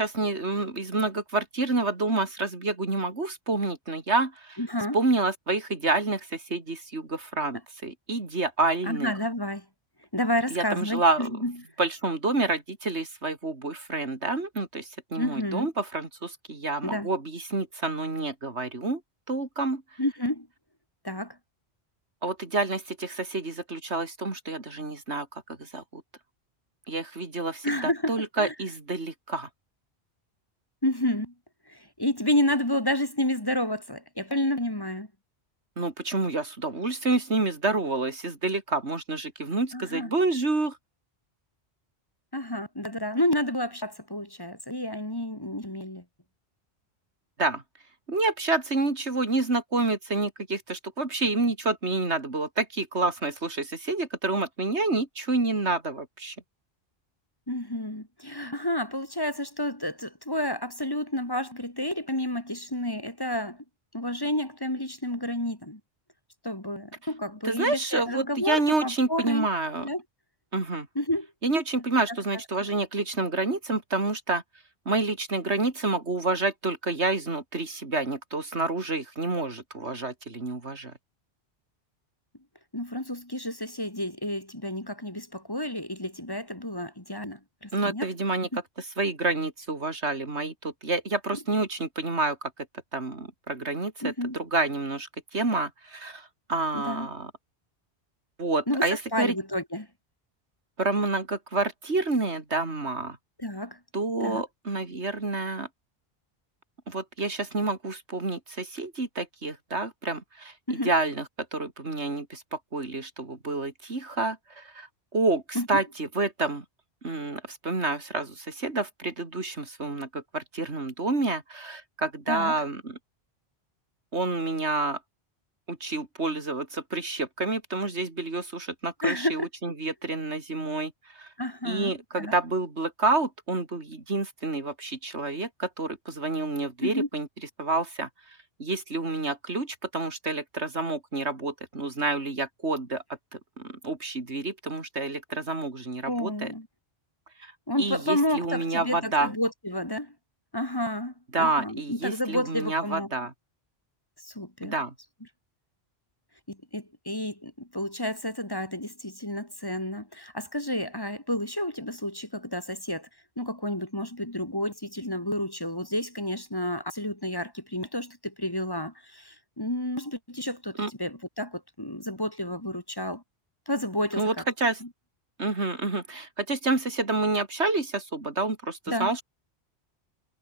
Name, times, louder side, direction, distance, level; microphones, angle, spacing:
voice 1, 0.0-4.6 4.9-9.1 10.5-11.5 11.8-19.0 19.3-19.8 22.2-26.0 26.9-29.5 35.8-40.8 47.4-47.6 48.1-56.4 67.4-69.9 70.5-70.9 71.4-74.4 74.9-80.9 87.7-88.5 88.8-92.5 92.9-97.3 98.4-99.4 100.8-103.2 103.9-105.7 106.9-111.3 111.5-116.7 117.0-123.0 124.1-125.0 125.7-131.3 131.6-137.3 137.6-143.0 143.3-146.5 147.4-147.5 147.8-149.3 151.3-153.3 154.6-154.9 170.8-170.9 174.2-174.8 175.4-179.2, right 3 dB, 80° right, 3.6 m, -28 dB
voice 2, 4.6-5.0 8.9-9.6 10.1-11.5 15.2-15.7 16.8-17.1 20.0-20.5 21.0-21.4 27.6-28.5 30.8-31.3 31.7-35.1 39.7-40.1 42.3-46.0 57.5-63.6 63.9-65.8 66.4-69.5 69.8-70.0 70.9-71.3 72.1-72.2 82.7-88.1 94.0-94.4 96.7-97.1 98.7-99.9 103.4-103.8 104.2-104.4 110.7-110.9 115.5-115.7 122.3-122.6 129.0-129.5 131.4-132.3 136.8-137.1 146.1-146.7 147.7-150.1 150.5-153.1 154.2-154.7 156.5-163.1 163.4-173.2 173.7-174.4 174.8-174.9 178.9-179.1, left 1 dB, 20° left, 2.8 m, -30 dB
omnidirectional pair, 1.1 m